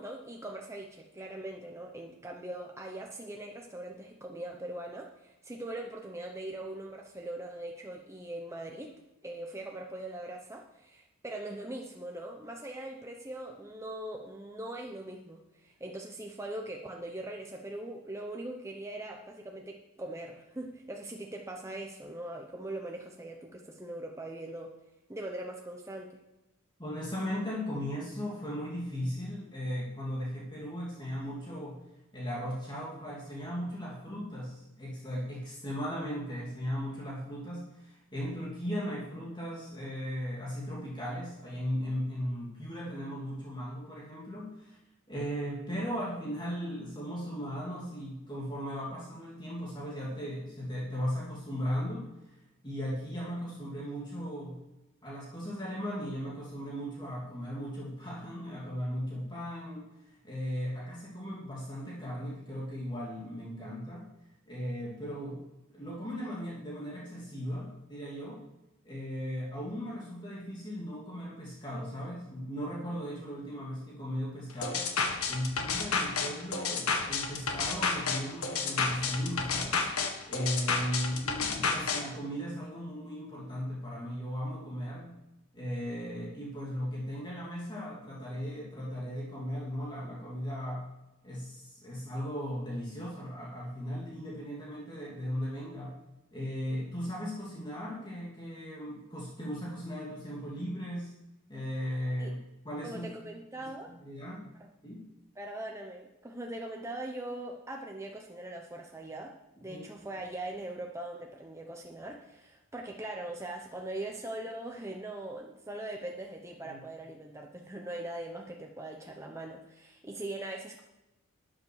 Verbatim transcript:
¿no? Y comer ceviche, claramente, ¿no? En cambio, allá sí hay restaurantes de comida peruana. Sí tuve la oportunidad de ir a uno en Barcelona, de hecho, y en Madrid. Eh, fui a comer pollo a la brasa, pero no es lo mismo, ¿no? Más allá del precio, no, no es lo mismo. Entonces sí, fue algo que cuando yo regresé a Perú, lo único que quería era básicamente comer. No sé si a ti te pasa eso, ¿no? ¿Cómo lo manejas allá tú que estás en Europa viviendo de manera más constante? Honestamente, al comienzo fue muy difícil. Eh, cuando dejé Perú, extrañaba mucho el arroz chaufa, extrañaba mucho las frutas, extra- extremadamente extrañaba mucho las frutas. En Turquía no hay frutas eh, así tropicales. Ahí en, en, en Piura tenemos mucho mango, por ejemplo. Eh, pero al final somos humanos y conforme va pasando el tiempo, ¿sabes? Ya te, se te, te vas acostumbrando. Y aquí ya me acostumbré mucho a las cosas de Alemania, ya me acostumbré mucho a comer mucho pan, a comer mucho pan. Eh, acá se come bastante carne, que creo que igual me encanta, eh, pero lo comen de manera, de manera excesiva, diría yo. Eh, aún me resulta difícil no comer pescado, ¿sabes? No recuerdo, de hecho, la última vez que he comido pescado. Incluso en mi pueblo, el pescado lo comemos en el desayuno. Eh, y, y, pues la comida es algo muy, muy importante para mí. Yo amo comer. Eh, y pues lo que tenga en la mesa trataré, trataré de comer, ¿no? La, la comida es, es algo delicioso al, al final, independientemente de, de dónde venga. Eh, ¿tú sabes cocinar? ¿Qué, qué cos- te gusta cocinar en tus tiempos libres? Eh, Sí, ¿cuál es como te tu comentaba, especialidad? ¿Sí? perdóname, como te comentaba, yo aprendí a cocinar a la fuerza allá. De hecho, Ujú. fue allá en Europa donde aprendí a cocinar. Porque claro, o sea, cuando vives solo, eh, no, solo dependes de ti para poder alimentarte, no, no hay nadie más que te pueda echar la mano. Y si bien a veces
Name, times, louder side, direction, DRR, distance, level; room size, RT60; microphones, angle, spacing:
voice 1, 0.0-8.9 9.2-24.7 25.1-26.1 102.2-102.3 102.8-103.9 105.4-109.3 109.6-120.8, right 1 dB, 15° right, 1 dB, 0.9 m, -41 dB
voice 2, 26.8-31.8 32.1-44.8 45.1-52.1 52.6-54.6 55.0-59.8 60.2-64.1 64.5-65.4 65.7-68.4 68.8-74.9 75.3-85.2 85.5-90.9 91.2-96.0 96.3-101.1 101.5-102.4 102.6-103.1 103.6-103.7 104.0-104.5 104.8-105.1 109.7-109.8 116.6-116.8, equal, 20° left, -5 dB, 2.7 m, -37 dB
sound 1, 74.6-82.0, left 4 dB, 70° left, 1.6 m, -30 dB
12.5 x 9.7 x 4.7 m, 0.99 s
head